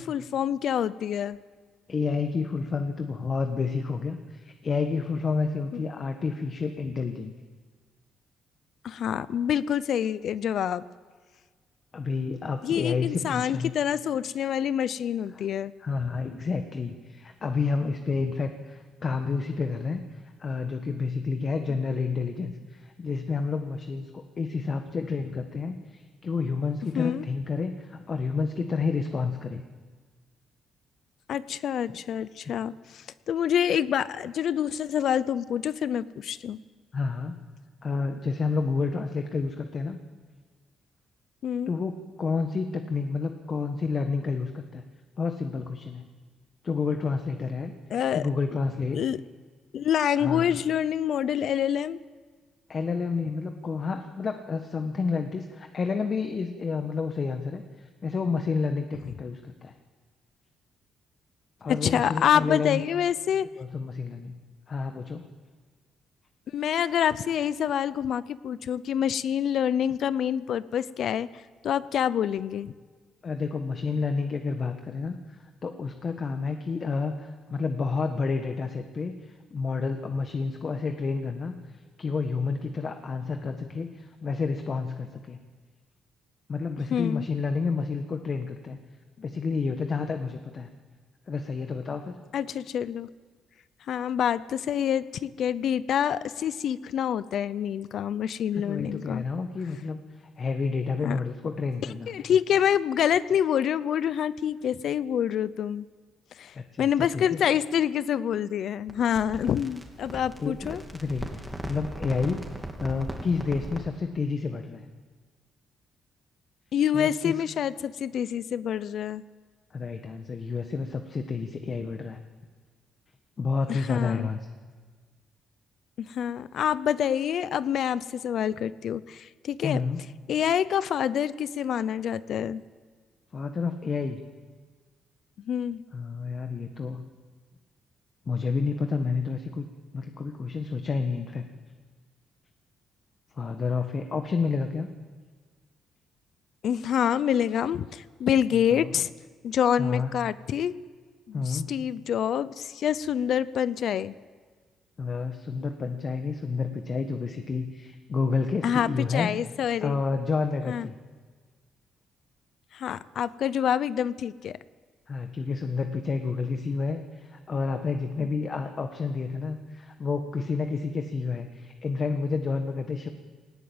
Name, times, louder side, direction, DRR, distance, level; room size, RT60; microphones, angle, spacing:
voice 1, 0.0-1.4 5.7-5.8 8.8-10.8 12.6-15.7 27.0-27.2 31.3-36.6 41.4-41.7 47.9-48.3 48.9-49.2 49.7-52.0 61.7-63.5 66.5-72.7 86.9-87.2 92.3-93.1 93.9-99.2 101.0-101.2 102.1-105.8 106.4-110.8 116.7-119.2 123.7-124.3 126.0-129.8 130.3-132.6 135.5-135.8 146.6-149.1 149.4-150.7 151.3-154.1 158.6-160.0 160.7-160.9 162.7-164.6 168.2-168.3, left 9 dB, 70° left, 17 dB, 0.6 m, -27 dB
voice 2, 1.9-7.3 11.9-13.7 15.3-15.5 15.8-29.6 36.9-37.4 37.8-40.0 41.7-41.9 42.2-44.8 45.2-46.0 46.6-47.7 48.1-49.0 50.2-50.6 52.7-59.7 61.6-62.8 63.5-64.4 64.7-65.2 73.2-85.4 86.5-88.8 89.2-90.7 91.3-92.2 98.5-102.1 106.5-107.4 110.4-112.5 112.8-114.9 116.9-117.4 119.7-122.2 123.4-124.4 129.6-130.0 133.3-134.2 135.9-137.1 138.2-139.7 139.9-141.4 143.4-144.9 148.5-148.9 149.8-150.2 151.3-151.8 155.0-159.3 159.8-161.0 165.1-173.1, left 4 dB, 45° left, 6 dB, 1.5 m, -30 dB
sound 1, 108.9-114.0, right 1 dB, 10° right, 3.0 m, -38 dB
19.0 x 16.0 x 8.9 m, 1.5 s
cardioid pair, 90°, 0 cm